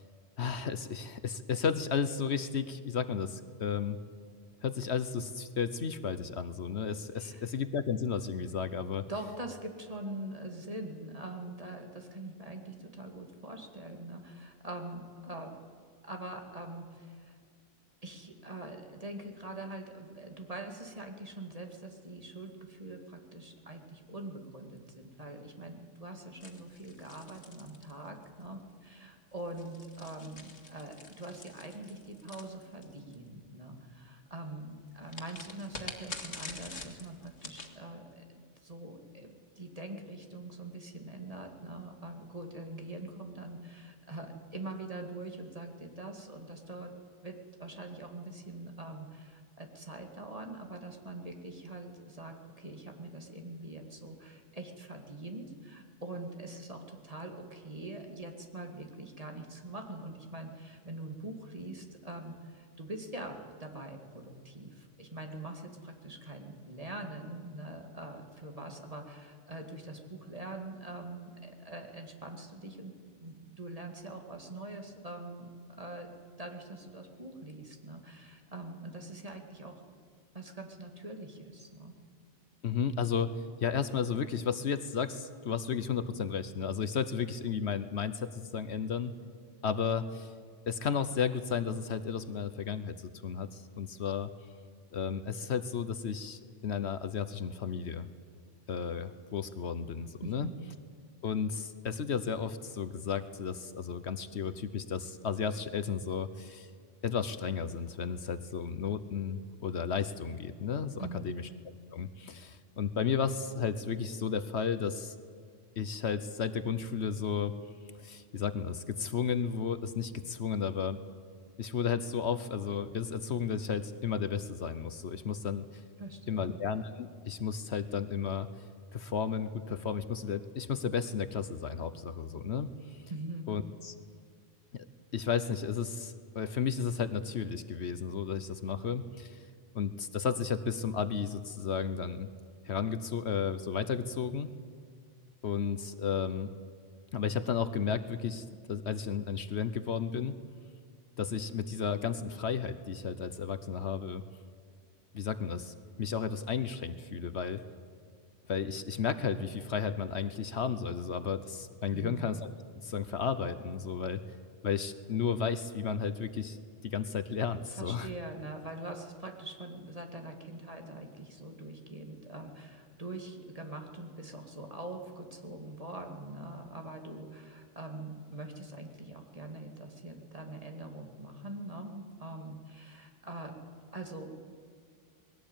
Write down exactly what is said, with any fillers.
Ah, es ich es es hört sich alles so richtig, wie sagt man das? Ähm, hört sich alles so z äh, zwiespältig an so, ne? Es es es ergibt gar keinen Sinn, was ich irgendwie sage, aber Doch, das gibt schon, äh, Sinn. Ähm, da das kann ich mir eigentlich total gut vorstellen, ne? Ähm, äh, aber, ähm, ich, äh, denke grade halt, äh, du weißt es ja eigentlich schon selbst, dass die Schuldgefühle praktisch eigentlich unbegründet sind, weil ich meine, du hast ja schon so viel gearbeitet am Tag, ne? Und, ähm, äh, du hast dir eigentlich die Pause verdient, ne? Ähm, äh, meinst du, das wäre vielleicht 'n Ansatz, dass man praktisch, äh, so, äh, die Denkrichtung so 'n bisschen ändert, ne? Ähm, gut, dein Gehirn kommt dann, äh, immer wieder durch und sagt dir das und das dauert wird wahrscheinlich auch 'n bisschen, ähm, äh, Zeit dauern, aber dass man wirklich halt sagt: „Okay, ich habe mir das irgendwie jetzt so echt verdient und es ist auch total okay, jetzt mal wirklich gar nichts zu machen.“ Und ich meine, wenn du 'n Buch liest, ähm, du bist ja dabei produktiv. Ich meine, du machst jetzt praktisch kein Lernen, ne, äh, für was, aber, äh, durch das Buch lernen, ähm, äh, entspannst du dich und du lernst ja auch was Neues, ähm, äh, dadurch, dass du das Buch liest, ne? Ähm, und das ist ja eigentlich auch was ganz Natürliches, ne? Mhm, also, ja, erst mal so wirklich, was du jetzt sagst, du hast wirklich hundert Prozent recht, ne? Also, ich sollte wirklich irgendwie mein Mindset sozusagen ändern, aber es kann auch sehr gut sein, dass es halt etwas mit meiner Vergangenheit zu tun hat. Und zwar, ähm, es ist halt so, dass ich in einer asiatischen Familie, äh, groß geworden bin so, ne? Mhm. Und es wird ja sehr oft so gesagt, dass also, ganz stereotypisch, dass asiatische Eltern so etwas strenger sind, wenn es halt so um Noten oder Leistung geht, ne, so Mhm. akademische Leistung. Und bei mir war's halt wirklich so der Fall, dass ich halt seit der Grundschule so, wie sagt man das, gezwungen wu also, nicht gezwungen, aber ich wurde halt so auf also, jetzt erzogen, dass ich halt immer der Beste sein muss, so. Ich muss dann immer Verstehe. lernen, ich muss halt dann immer performen, gut performen. Ich musste der ich muss der Beste in der Klasse sein, Hauptsache so, ne? Und, Mhm. äh, ich weiß nicht, es ist weil für mich ist es halt natürlich gewesen so, dass ich das mache. Und das hat sich halt bis zum Abi sozusagen dann herangezo äh, so weitergezogen. Und, ähm aber ich habe dann auch gemerkt wirklich, dass als ich ein ein Student geworden bin, dass ich mit dieser ganzen Freiheit, die ich halt als Erwachsener habe, wie sagt man das, mich auch etwas eingeschränkt fühle, weil weil ich ich merke halt, wie viel Freiheit man eigentlich haben sollte so, aber das mein Gehirn kann das Mhm. halt nicht sozusagen verarbeiten, so, weil weil ich nur weiß, wie man halt wirklich die ganze Zeit lernt, so. Verstehe, ne, weil du hast es praktisch schon seit deiner Kindheit eigentlich so durchgehend, ähm, durchgemacht und bist auch so aufgezogen worden, ne? Aber du, ähm, möchtest eigentlich auch gerne das hier da 'ne Änderung machen, ne? Ähm, äh, also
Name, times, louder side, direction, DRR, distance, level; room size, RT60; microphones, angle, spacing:
voice 1, 0.4-4.0 4.6-9.0 82.6-89.1 89.6-90.3 90.7-94.3 94.9-98.1 98.7-100.5 101.2-106.7 107.0-111.5 111.9-115.1 115.8-117.5 118.0-121.0 121.6-125.8 126.3-133.0 133.5-133.9 134.7-134.8 135.1-139.4 139.7-142.3 142.6-144.5 145.4-146.5 147.1-150.4 151.2-154.2 155.1-157.6 158.5-162.5 162.8-164.2 164.6-166.6 166.8-168.1, left 6 dB, 65° left, 12 dB, 1.1 m, -33 dB
voice 2, 9.0-15.6 16.0-17.4 18.0-46.9 47.2-72.9 73.2-75.5 75.8-79.7 80.3-81.9 100.2-100.5 111.0-111.4 126.0-126.5 133.1-133.5 161.9-162.2 167.8-183.6 183.9-184.3, right 2 dB, 30° right, 3 dB, 2.3 m, -43 dB
sound 1, 26.4-28.4 29.4-33.1 35.1-37.7, left 3 dB, 90° left, 2.3 m, -46 dB
20.5 x 17.0 x 9.0 m, 2.2 s
omnidirectional pair, 1.2 m